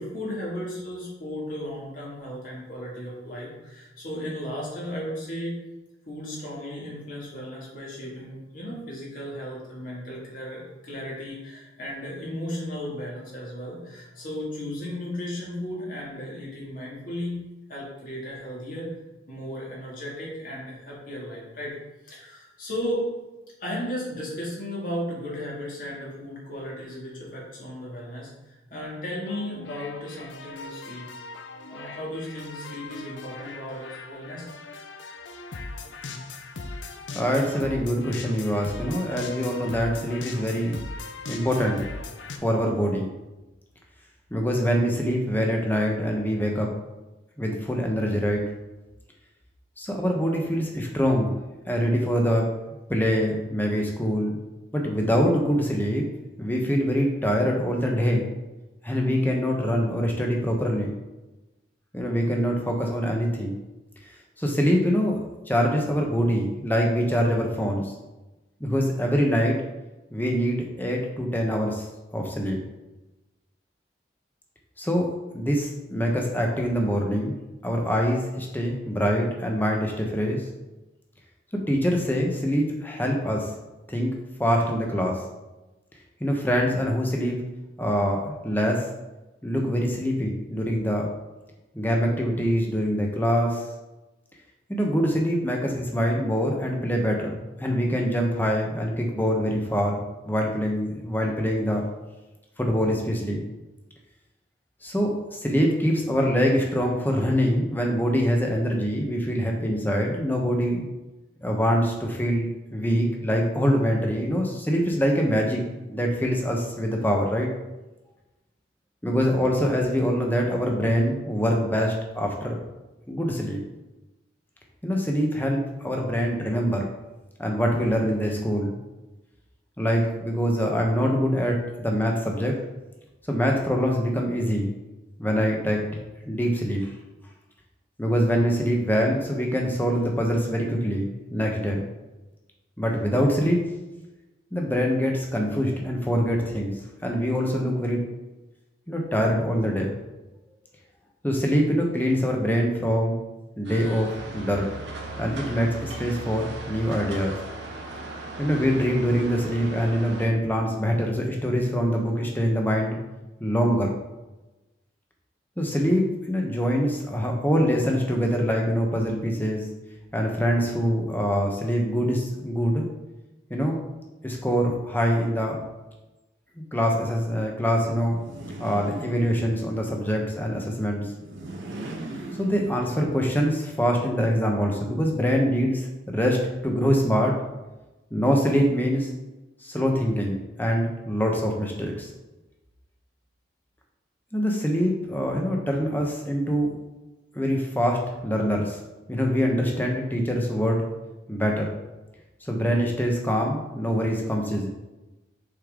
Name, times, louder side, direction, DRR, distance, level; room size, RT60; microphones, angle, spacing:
voice 1, 0.0-5.6 6.1-17.4 17.7-18.9 19.3-21.8 22.0-23.1 23.6-31.1 31.7-34.5, equal, 45° left, -4 dB, 2.2 m, -35 dB
sound 1, 29.3-42.4, left 3 dB, 85° left, 0.7 m, -39 dB
voice 2, 37.1-40.8 41.3-41.8 42.3-43.1 44.3-46.7 47.4-48.4 49.8-51.3 51.7-52.5 52.9-54.4 54.7-56.0 56.4-58.3 58.8-60.9 61.9-63.5 64.4-65.2 65.5-67.9 68.6-69.6 70.1-71.8 72.1-72.6 74.8-75.1 75.3-77.4 77.6-80.5 81.7-83.5 83.9-84.1 84.4-85.2 86.2-87.4 87.8-88.9 89.4-91.1 91.7-93.6 94.7-101.8 102.6-103.5 104.8-110.8 111.4-115.6 115.9-117.5 119.0-122.6 123.1-123.6 124.8-126.9 127.4-128.8 129.8-132.5 133.3-134.7 135.2-136.9 138.0-141.9 142.8-143.6 144.5-146.7 147.0-148.0 148.9-149.9 151.2-153.2 153.6-154.7 155.2-157.4 158.4-163.0 163.4-163.9 165.6-169.7 170.1-172.9 173.5-173.8 174.2-175.7 176.6-178.2 178.6-181.1 182.4-187.4 188.1-189.1 189.6-192.1 194.3-196.7 197.3-198.8 199.1-200.9 201.3-201.8 202.4-204.7, equal, 10° left, 0 dB, 1.0 m, -24 dB
ro passegiata mixdown, 153.6-160.3, right 2 dB, 70° right, 1.1 m, -37 dB
sound 2, 178.0-179.7 181.1-183.3, right 1 dB, 90° right, 1.3 m, -38 dB
6.6 x 5.4 x 3.7 m, 1.1 s
head